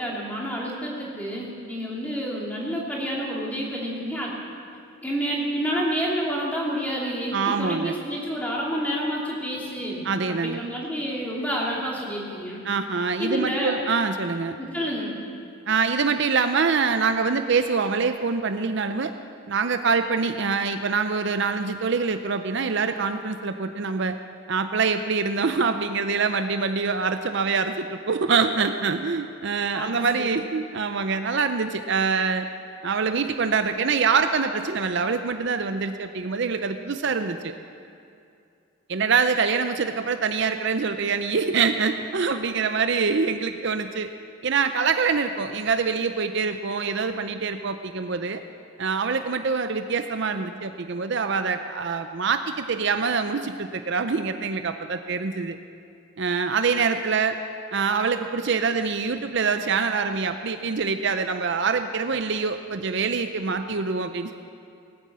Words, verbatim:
அந்த மன அழுத்தத்துக்கு நீங்கள் வந்து நல்லபடியான ஒரு உதவி பண்ணியிருக்கீங்க. அது என்ன என்னால் நேரில் வரதான் முடியாது. ஆமாங்க. தொலைபேசி வச்சு ஒரு அரை மணி நேரமாச்சும் பேசு அதேதாங்க. அப்படிங்கிற மாதிரி ரொம்ப அழகாக சொல்லியிருக்கீங்க. ஆஹா. இது இதில் மட்டும் ஆ சொல்லுங்க. சொல்லுங்க. ஆ இது மட்டும் இல்லாம, நாங்க வந்து பேசுவோம். அவளே ஃபோன் பண்ணலினாலுமே, நாங்க கால் பண்ணி அ இப்ப நாங்க ஒரு நான்கு, அஞ்சு தோழிகள் இருக்கிறோம் அப்டின்னா, எல்லாரும் கான்ஃபரன்ஸ்ல போட்டு நம்ப அப்பலாம் எப்படி இருந்தோம் அப்படிங்கிறதையெல்லாம் மறுபடி மறுபடியும் அரைச்ச மாவே அரைச்சுட்ருப்போம். அ அந்த அது மாரி சரி. ஆமாங்க. நல்லா இருந்துச்சு. அ அவள வீட்டுக்கு கொண்டாடுறக்கு ஏன்னா யாருக்கும் அந்த பிரச்சனை வரல. அவளுக்கு மட்டும் தான் அது வந்துருச்சு அப்படிங்கும்போது, எங்களுக்கு அது புதுசா இருந்துச்சு. என்னடா இது கல்யாணம் முடிச்சதுக்கப்புறம் தனியா இருக்கிறேன்னு சொல்றியா நீ? அப்படிங்கிற மாரி எங்களுக்கு தோணுச்சு. ஏன்னா கலகலன்னு இருக்கும். எங்கேயாவது வெளிய போயிட்டே இருப்போம். ஏதாவது பண்ணிட்டே இருப்போம் அப்படிங்கும்போது, அ அவளுக்கு மட்டும் ஒரு வித்தியாசமா இருந்துச்சு அப்படிங்கும்போது, அவ அத அ மாத்திக்க தெரியாம முழிச்சுட்டு இருக்கிறா அப்படிங்கிறது எங்களுக்கு அப்பதான் தெரிஞ்சுது. அ அதே நேரத்தில அ அவளுக்கு புடிச்ச ஏதாவது நீ YouTubeல ஏதாவது சேனல் ஆரம்பி அப்படி இப்படின்னு சொல்லிட்டு, அத நம்ம ஆரம்பிக்கிறோமோ இல்லையோ, கொஞ்சம் வேலைக்கு மாத்தி விடுவோம் அப்படின்னு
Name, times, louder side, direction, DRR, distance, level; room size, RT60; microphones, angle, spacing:
voice 1, 0.0-4.3 5.0-10.0 10.3-12.6 13.2-13.8 14.6-15.1 29.7-30.3, equal, 5° left, -4 dB, 2.7 m, -29 dB
voice 2, 7.3-7.9 10.0-10.6 12.6-14.6 15.7-19.1 19.5-24.1 24.5-32.5 32.8-37.5 38.9-44.1 44.4-48.4 48.8-55.6 56.2-57.4 57.7-64.3, right 5 dB, 55° right, 8 dB, 0.6 m, -25 dB
19.0 x 9.7 x 7.4 m, 2.5 s
head